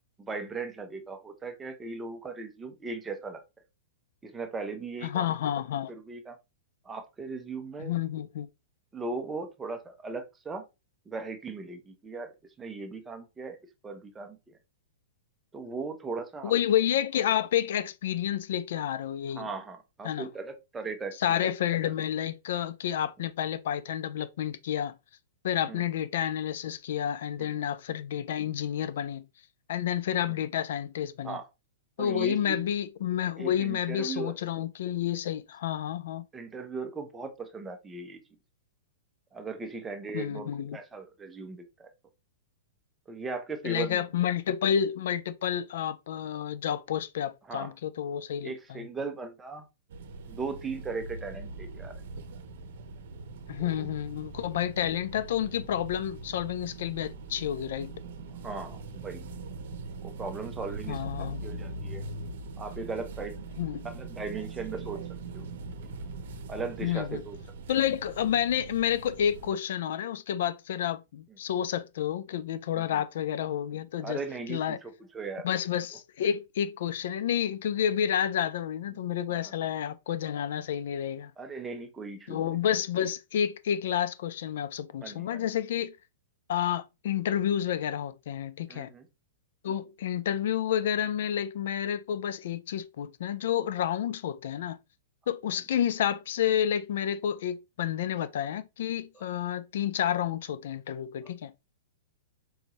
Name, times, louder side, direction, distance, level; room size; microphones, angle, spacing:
voice 1, 0.2-3.4 4.2-5.3 5.9-6.4 6.9-7.9 8.9-10.6 11.1-12.3 12.6-13.6 13.8-14.4 15.5-16.5 19.4-21.1 21.4-21.5 25.7-25.8 27.4-27.5 30.3-30.4 31.2-31.4 32.0-32.6 33.4-34.3 36.3-38.2 39.3-41.9 43.1-44.0 47.5-47.7 48.4-49.7 50.3-51.9 53.7-53.8 58.4-59.3 60.0-61.0 61.4-62.0 62.6-63.4 63.8-65.0 65.3-65.5 66.5-67.4 72.7-72.8 74.0-75.5 79.3-79.5 81.4-82.4 85.0-85.5 88.7-89.1 99.1-99.2, right 4 dB, 10° right, 0.7 m, -38 dB
voice 2, 5.0-5.9 7.8-8.5 16.4-19.5 20.0-20.3 21.2-25.0 25.4-29.3 29.7-31.4 32.0-36.3 40.1-40.8 43.6-48.9 53.5-57.9 60.9-61.4 63.6-63.8 66.8-67.2 67.7-74.2 74.5-74.8 75.4-81.3 82.3-86.0 86.5-88.9 89.6-94.8 95.3-101.5, left 10 dB, 60° left, 0.4 m, -30 dB
sound 1, 49.9-69.5, right 3 dB, 60° right, 0.8 m, -41 dB
4.7 x 2.6 x 2.9 m
hypercardioid pair, 160°, 0 cm